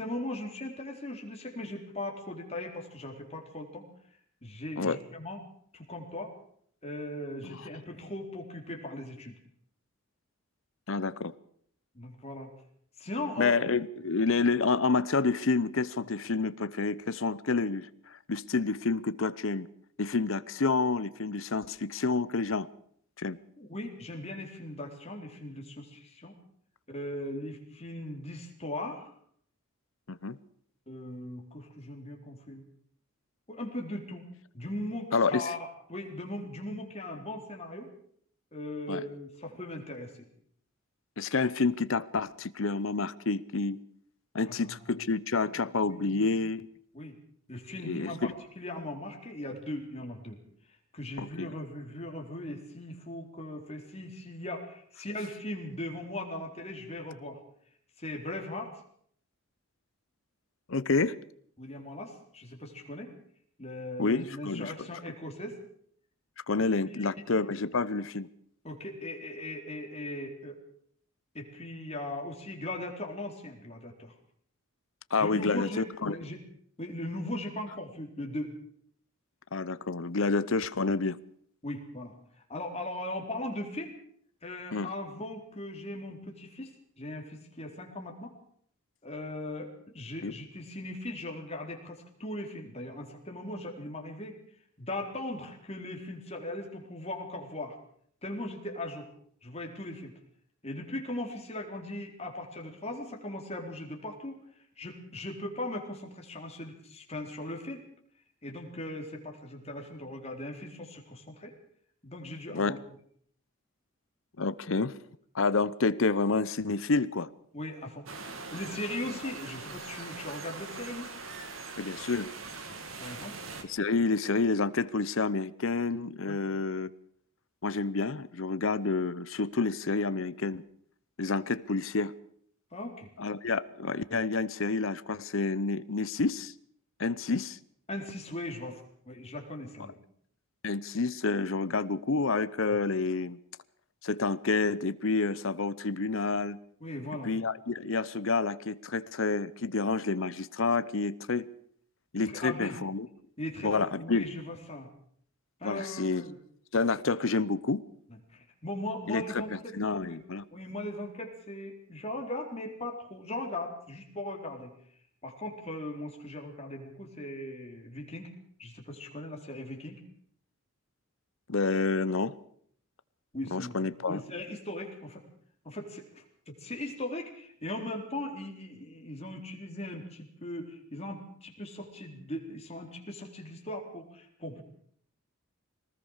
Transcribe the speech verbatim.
À un moment, je me suis intéressé au jeu d'échecs, mais j'ai pas trop détaillé parce que j'avais pas trop le temps. J'ai Ouais. vraiment, tout comme toi, euh, j'étais un peu trop occupé par les études. Ah, d'accord. Donc voilà. Sinon, en- Ben, euh, les- les- en, en matière de films, quels sont tes films préférés? Quels sont, quel est le, le style de film que toi tu aimes? Les films d'action, les films de science-fiction, quel genre tu aimes? oui, j'aime bien les films d'action, les films de science-fiction, euh, les films d'histoire. Mhm. Euh, qu'est-ce que j'aime bien qu'on fait? Ouais, un peu de tout. Du moment que Alors, est-ce- ça, oui, de mo- du moment qu'il y a un bon scénario, ouais. euh, ça peut m'intéresser. Est-ce qu'il y a un film qui t'a particulièrement marqué, qui, un titre que tu, tu as, tu as pas oublié? Oui, le film qui Et m'a est-ce que, particulièrement marqué, il y a deux, il y en a deux, que j'ai ok. vu, revu, vu, revu, et s'il faut que, enfin, si, s'il y a, s'il y a le film devant moi dans la télé, je vais revoir. C'est Braveheart, Ok. William Wallace, je ne sais pas si tu connais, le- la- Oui, je connais, je, l'insurrection je- écossaise. je connais l'in- l'acteur, mais j'ai pas vu le film. Ok, et, et, et, et, et, euh, et puis il y a aussi Gladiator, l'ancien Gladiator. Ah Le oui, nouveau, Gladiateur, je j'ai, connais. ouais, j'ai- oui, le nouveau, j'ai pas encore vu, le deux. Ah d'accord, le Gladiateur, je connais bien. Oui, voilà. Alors, alors euh, en parlant de films, euh, Hmm. avant que j'ai mon petit-fils, j'ai un fils qui a cinq ans maintenant, euh, j'ai- Ok. j'étais cinéphile, je regardais presque tous les films. D'ailleurs, à un certain moment, j'a- il m'arrivait d'attendre que les films se réalisent pour pouvoir encore voir. Tellement j'étais à jour. Je voyais tous les films. Et depuis que mon fils il a grandi à partir de trois ans, ça a commencé à bouger de partout. Je ne peux pas me concentrer sur un seul, enfin, sur le film. Et donc, euh, c'est pas très intéressant de regarder un film sans se concentrer. Donc, j'ai dû Ouais, abandonner. ok. Ah donc tu étais vraiment un cinéphile, quoi. Oui, à fond. Les séries aussi. Je sais pas si tu, tu regardes des séries, Et bien sûr. par exemple. Les séries, les séries, les enquêtes policières américaines, Oui. euh, moi j'aime bien. Je regarde euh, surtout les séries américaines, les enquêtes policières. Ah, ok. Alors il y a, ouais, il y a, il y a une série là, je crois que c'est N six, N six. N six, oui, je vois ça. Oui, je la connais, celle-là. N six, euh, je regarde beaucoup avec euh, les, cette enquête et puis euh, ça va au tribunal. Oui, Et puis il y voilà. a, il y a- il y a ce gars-là qui est très, très, qui dérange les magistrats, qui est très, il est Très très habile. performant. Il est très Voilà, et fort. Oui, puis je vois ça. voilà, c'est Euh, c'est un acteur que j'aime beaucoup. ouais. Bon, moi, Il moi, est les très enquêtes, pertinent et voilà. oui, moi, les enquêtes, c'est. Je regarde, mais pas trop. Je regarde, c'est juste pour regarder. Par contre, euh, moi, ce que j'ai regardé beaucoup, c'est Viking. Je sais pas si tu connais la série Viking. Ben non, Oui, non, c'est je une, connais c'est une pas. série historique. En fait, en fait, c'est en fait, c'est historique et en même temps, ils, ils- ils ont utilisé un petit peu, ils ont un petit peu sorti de, ils sont un petit peu sortis de l'histoire pour, pour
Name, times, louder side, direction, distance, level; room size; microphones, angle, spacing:
voice 1, 0.0-3.8 4.4-5.4 5.7-6.3 6.8-9.3 11.9-12.5 13.0-13.6 23.6-26.3 26.9-29.1 30.9-32.6 33.5-34.2 34.5-37.9 38.5-40.1 44.6-44.8 45.4-45.6 45.9-46.3 46.9-47.1 47.5-50.4 50.9-57.4 58.0-58.7 61.6-63.1 63.6-65.6 66.8-67.1 68.6-70.6 71.3-74.1 75.2-76.4 76.8-78.5 81.6-82.1 82.5-83.9 84.4-88.3 89.0-89.7 89.9-94.4 94.8-97.8 98.2-99.1 99.4-100.1 100.6-104.4 104.8-107.8 108.4-111.5 112.0-112.8 117.5-118.1 118.5-121.1 123.0-123.4 126.3-126.4 132.7-133.1 137.9-140.0 146.8-147.4 152.3-152.8 153.4-154.9 155.6-156.4 158.3-159.8 160.0-160.2 160.5-164.7 165.2-168.3 168.6-170.0 173.3-173.7 174.1-175.2 175.6-184.6, left 1 dB, 30° left, 4.0 m, -39 dB
voice 2, 10.9-11.3 13.4-19.7 20.0-22.7 23.2-23.4 30.1-30.4 35.1-35.5 38.9-39.0 41.2-43.8 44.3-46.7 47.8-48.3 51.2-51.5 60.7-61.2 64.0-64.7 66.5-68.3 75.1-76.1 79.5-81.2 84.7-84.9 90.2-90.3 112.5-112.8 114.4-115.0 115.3-117.3 121.8-122.3 123.7-126.9 127.6-130.6 131.2-132.1 133.2-136.5 137.0-137.6 140.6-143.4 144.0-146.6 147.2-151.5 152.1-153.1 153.6-154.3 155.6-156.2 156.7-157.8 159.1-160.4 171.5-172.3 173.5-174.2, left 4 dB, 65° left, 0.8 m, -29 dB
sound 1, 118.1-123.6, right 4 dB, 70° right, 2.9 m, -42 dB
22.5 x 19.5 x 6.6 m
head